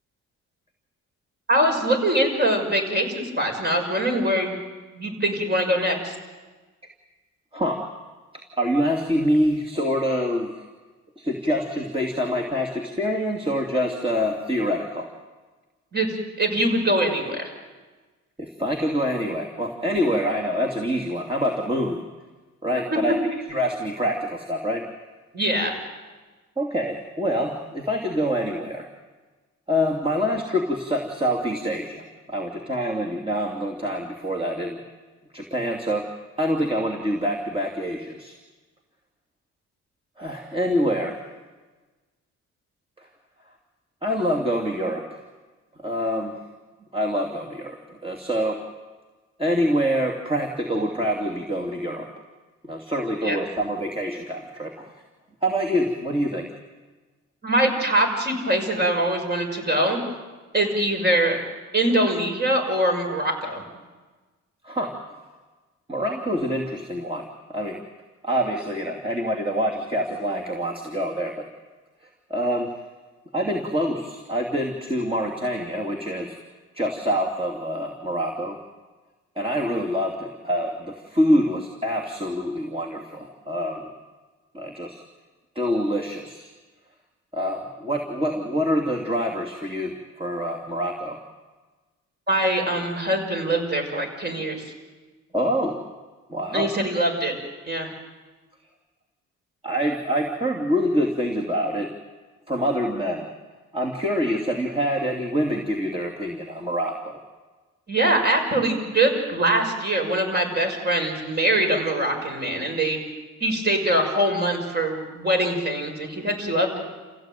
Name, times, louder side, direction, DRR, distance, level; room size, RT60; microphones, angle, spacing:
voice 1, 1.5-3.1 3.4-4.6 5.0-6.2 15.9-16.1 16.4-17.5 22.9-23.0 25.3-25.8 53.2-53.4 57.4-60.0 60.5-61.4 61.7-63.6 92.3-94.6 96.5-97.3 97.6-97.9 107.9-113.0 113.4-116.7, right 1 dB, 35° right, 3 dB, 6.3 m, -23 dB
voice 2, 7.5-7.9 8.6-10.6 11.2-15.1 18.4-22.0 22.6-24.8 26.6-28.9 29.7-34.8 35.3-36.1 36.4-38.4 40.2-41.2 43.0-43.1 44.0-45.2 45.8-46.4 46.9-48.6 49.4-52.1 52.6-54.9 55.4-56.5 64.6-65.0 65.9-67.8 68.2-71.4 72.3-72.7 73.3-76.4 76.7-78.6 79.4-83.9 84.5-85.0 85.5-86.5 87.3-91.2 95.3-95.8 96.3-96.7 99.6-101.9 102.5-103.3 103.7-107.2, equal, 20° right, 0 dB, 2.7 m, -26 dB
28.5 x 16.0 x 9.1 m, 1.3 s
cardioid pair, 90°, 30 cm